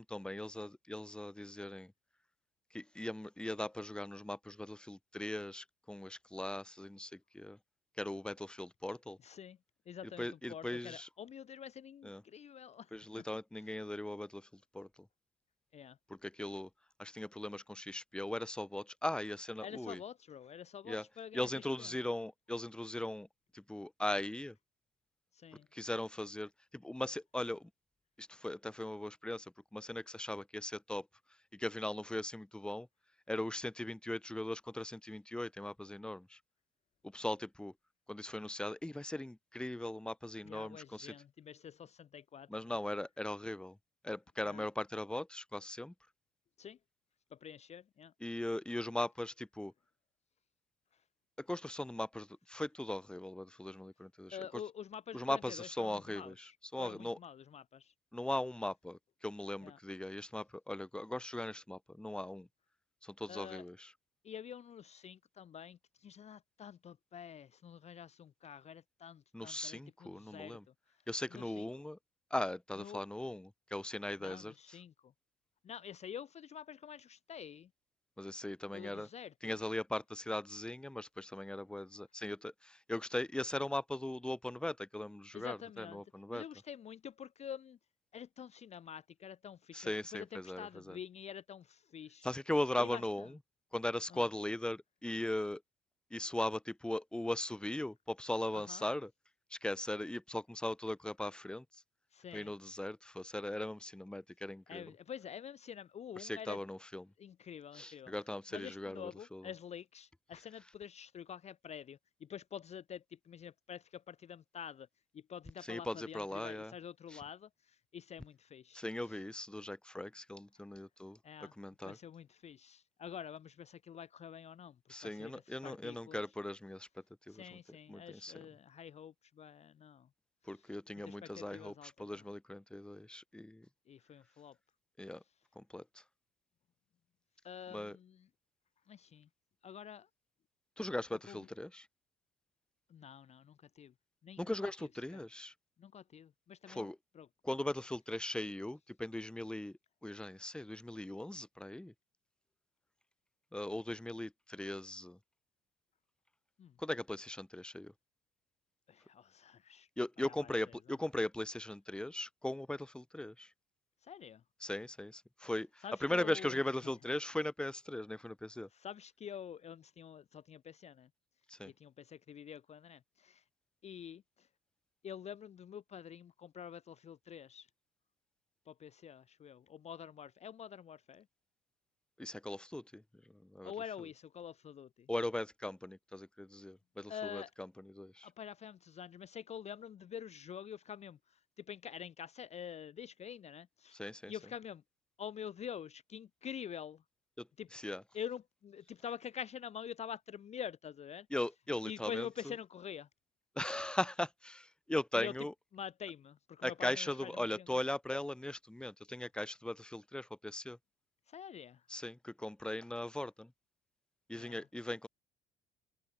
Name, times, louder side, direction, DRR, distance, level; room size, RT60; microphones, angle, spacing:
voice 1, 0.0-1.9 2.7-7.6 8.0-9.2 10.2-11.1 12.0-12.2 12.9-14.9 16.1-16.7 17.0-20.0 20.8-21.0 21.3-23.3 23.5-24.6 25.7-27.7 28.2-31.1 31.5-32.9 33.3-36.4 37.0-37.7 38.1-41.1 42.5-43.8 44.0-45.9 48.2-49.7 51.4-54.4 55.1-57.2 58.1-62.5 63.0-63.9 69.3-70.6 71.1-72.0 72.3-74.5 78.2-79.1 79.4-86.4 89.7-91.0 92.2-93.3 93.7-95.6 96.1-99.1 99.5-101.8 102.3-104.8 106.2-107.1 107.7-109.5 115.7-116.7 117.1-117.2 118.7-121.2 121.6-122.0 124.9-127.6 127.9-128.3 130.4-133.7 135.0-135.2 135.6-136.0 137.7-138.0 140.8-141.9 144.4-145.5 146.7-147.0 147.4-151.9 153.5-155.2 156.8-157.9 160.0-163.5 164.6-168.7 171.5-171.7 182.2-183.0 183.3-183.7 185.1-188.3 193.9-194.3 197.4-197.5 197.7-198.0 201.3-202.3 203.6-205.5 206.6-210.8 211.9-213.5 214.3-215.1, left 1 dB, 5° left, 1.2 m, -39 dB
voice 2, 9.2-9.6 9.9-13.2 15.7-16.0 19.6-21.5 21.8-21.9 25.3-25.7 40.4-42.8 44.4-44.7 46.6-46.8 47.3-48.1 50.9-51.0 54.3-57.9 59.6-59.8 63.3-63.7 64.2-70.6 70.9-71.0 71.3-71.7 72.8-73.0 74.2-75.1 75.6-77.7 78.7-79.5 85.3-86.0 86.3-87.8 88.1-92.3 92.8-93.3 94.1-94.2 98.5-98.8 102.1-102.5 104.7-106.6 107.2-108.1 108.5-114.9 115.1-119.2 121.2-121.5 121.8-126.2 127.3-130.1 130.5-130.8 131.0-132.3 133.9-134.6 137.4-138.3 138.9-139.3 139.6-140.1 141.3-141.5 142.9-143.9 144.2-144.7 145.1-145.2 145.8-146.9 147.1-147.3 156.6-156.8 158.9-159.9 160.2-160.6 164.0-164.4 165.8-166.6 168.7-171.1 171.6-173.4 173.8-174.5 175.0-177.7 178.7-181.3 183.6-185.1 187.1-187.5 188.2-194.0 194.3-194.8 195.2-197.0 197.6-197.7 198.1-201.3 201.8-203.1 205.1-205.3 205.7-207.7 211.3-211.9 214.3-214.7, left 8 dB, 35° left, 0.8 m, -47 dB
open air
figure-of-eight pair, 50°, 19 cm